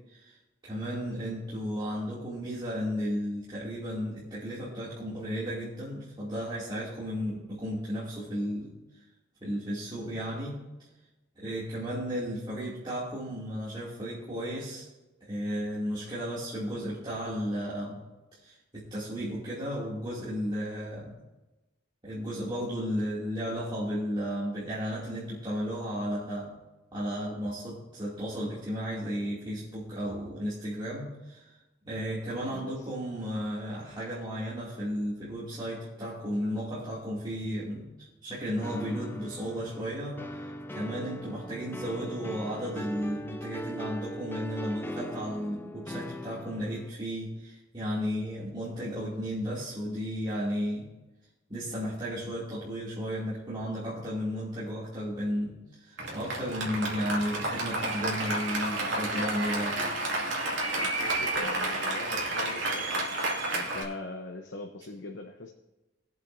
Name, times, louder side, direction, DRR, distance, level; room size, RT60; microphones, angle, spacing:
voice 1, 0.6-8.7 9.4-10.6 11.4-14.9 15.2-18.0 18.4-21.1 22.0-26.5 26.9-31.5 31.8-37.8 38.2-50.9 51.5-59.9, equal, 25° right, -10 dB, 2.6 m, -34 dB
voice 2, 32.4-32.9 60.8-65.5, left 2 dB, 75° left, 4 dB, 0.9 m, -42 dB
sound 1, 38.6-46.9, equal, 10° left, 0.4 m, -40 dB
Applause, 56.0-63.8, right 2 dB, 80° right, 2.3 m, -31 dB
21.0 x 7.9 x 2.7 m, 1.1 s
head